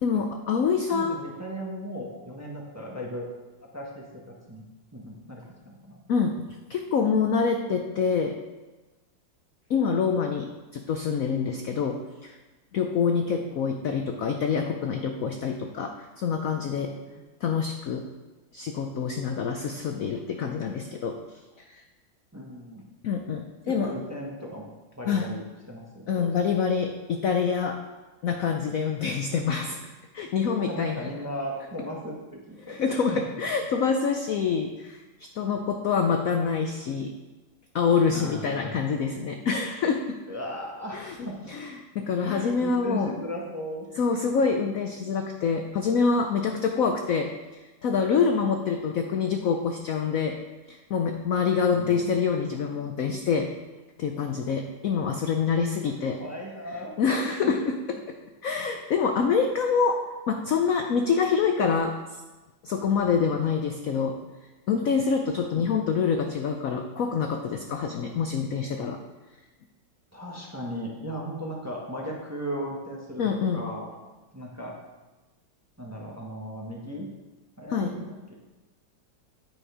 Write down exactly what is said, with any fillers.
でも、葵さん、そうですね。イタリアももうよねんだったらだいぶ新しい生活に、うんうん、慣れてきたのかな。うん、結構もう慣れてて、今ローマにずっと住んでるんですけど、旅行に結構行ったりとか、イタリア国内旅行したりとか、そんな感じで楽しく仕事をしながら進んでいるって感じなんですけど。うん。うんうん。でも、運転とかもバリバリしてます？うん、バリバリイタリアな感じで運転してます。日本みたいに。今、飛ばすって聞いて。飛ばすし、人のことは待たないし、煽るしみたいな感じですね。うわだから初めはもう、そう、すごい運転しづらくて、初めはめちゃくちゃ怖くて、ただルール守ってると逆に事故を起こしちゃうんで、もう周りが運転してるように自分も運転してっていう感じで、今はそれになりすぎて。でもアメリカも、まあ、そんな道が広いからそこまでではないですけど、運転するとちょっと日本とルールが違うから怖くなかったですか、初め、もし運転してたら。確かに、いや、本当なんか真逆を運転するとうんうん。か、なんか、なんだろう、あの、右あれはい。なんだっけ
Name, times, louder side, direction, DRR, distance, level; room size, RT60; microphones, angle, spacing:
voice 1, 0.0-1.2 6.1-6.4 6.7-8.4 9.7-10.5 10.7-12.4 12.7-16.9 17.4-18.0 18.5-21.2 21.7-21.8 23.0-23.9 25.1-25.3 26.1-27.8 28.2-29.8 30.1-31.1 32.7-35.0 35.3-37.1 37.7-40.2 40.9-43.1 44.0-50.4 50.7-53.5 54.0-56.2 57.0-57.8 58.1-58.2 58.4-62.0 62.6-64.2 64.7-69.0 73.2-73.6 77.7-77.9, left 6 dB, 70° left, 4 dB, 0.8 m, -26 dB
voice 2, 0.9-3.3 3.7-4.6 4.9-6.0 13.2-13.5 17.1-17.2 22.3-22.8 23.6-25.4 25.7-26.1 26.4-26.5 30.7-33.2 38.1-38.7 40.3-41.4 42.2-43.8 51.7-52.0 56.1-57.0 57.4-57.5 65.5-65.7 70.1-73.9 74.3-74.7 75.8-77.1 77.6-78.4, equal, 10° right, -2 dB, 1.0 m, -37 dB
9.7 x 6.2 x 4.9 m, 1.2 s
omnidirectional pair, 2.1 m